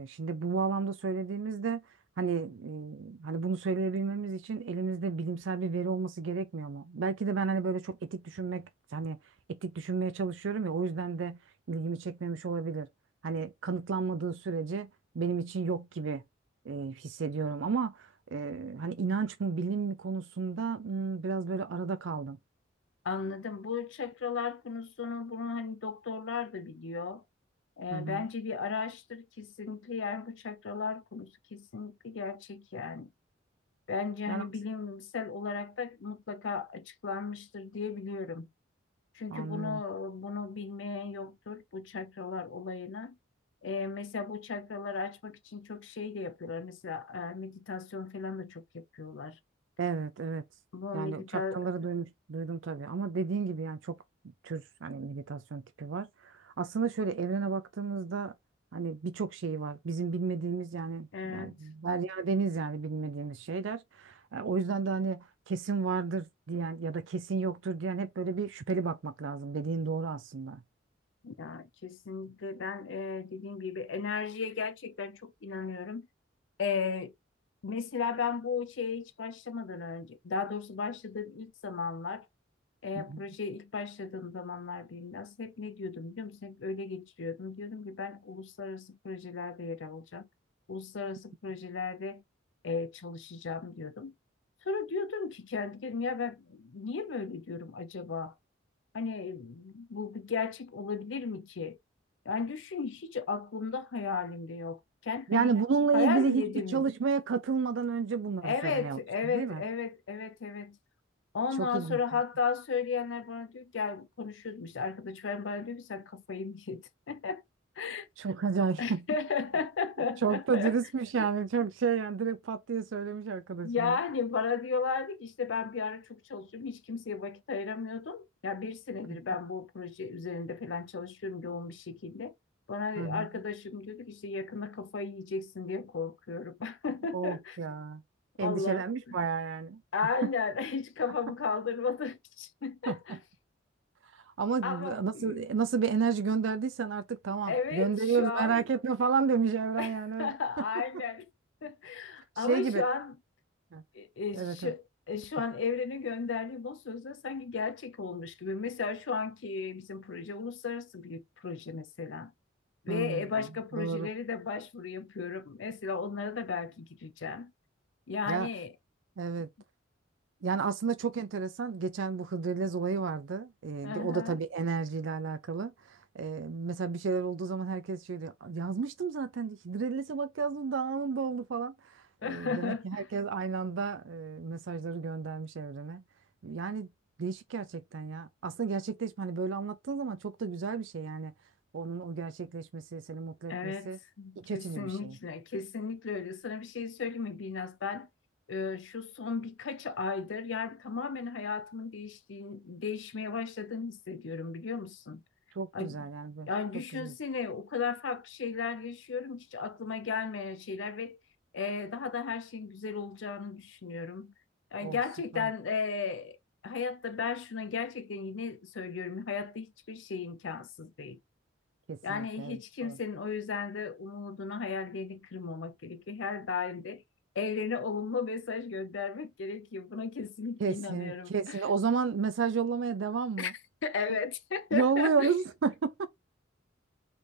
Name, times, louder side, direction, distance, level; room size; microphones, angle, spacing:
voice 1, 0.0-1.8 2.2-9.2 9.5-11.4 11.7-12.9 13.2-14.9 15.1-16.2 16.7-22.4 27.9-28.3 34.3-34.5 39.3-39.8 49.8-50.4 50.9-54.0 54.4-58.3 58.7-70.6 82.9-83.2 105.3-106.4 106.7-109.6 111.6-112.0 118.2-119.0 120.2-124.0 129.1-129.2 133.0-133.3 137.1-138.0 138.4-139.8 140.2-140.3 142.9-143.2 144.4-150.3 152.4-152.8 153.7-153.8 154.3-154.7 162.9-163.2 163.7-164.1 168.3-168.5 169.2-169.5 170.4-186.0 186.4-186.9 187.2-191.3 191.7-194.0 194.4-195.2 205.6-206.5 207.0-207.1 214.8-215.0 215.3-215.5 221.9-223.0 230.6-233.5 234.7-236.1, right 5 dB, 85° right, 0.5 m, -32 dB
voice 2, 23.0-27.2 27.8-33.1 33.9-38.5 39.1-43.2 43.6-49.4 50.7-51.6 61.1-61.6 71.2-76.1 76.6-77.1 77.6-82.3 82.8-90.3 90.7-92.2 92.6-94.1 94.6-98.3 98.9-101.8 102.3-105.5 105.9-106.8 108.4-110.8 111.3-117.4 117.8-118.1 118.8-120.7 121.6-121.7 123.6-132.3 132.7-137.6 138.4-139.2 139.9-143.2 144.6-145.4 147.5-148.6 149.8-149.9 150.2-151.2 151.6-153.1 153.9-162.3 162.8-167.5 168.1-168.7 173.8-174.4 182.2-183.1 193.5-198.1 198.5-205.2 205.7-206.1 206.4-211.2 211.5-214.3 214.7-216.4 216.6-221.2 222.0-227.0 227.4-231.6 233.4-233.5 233.8-235.3, left 5 dB, 85° left, 0.6 m, -35 dB
3.2 x 3.2 x 4.0 m
head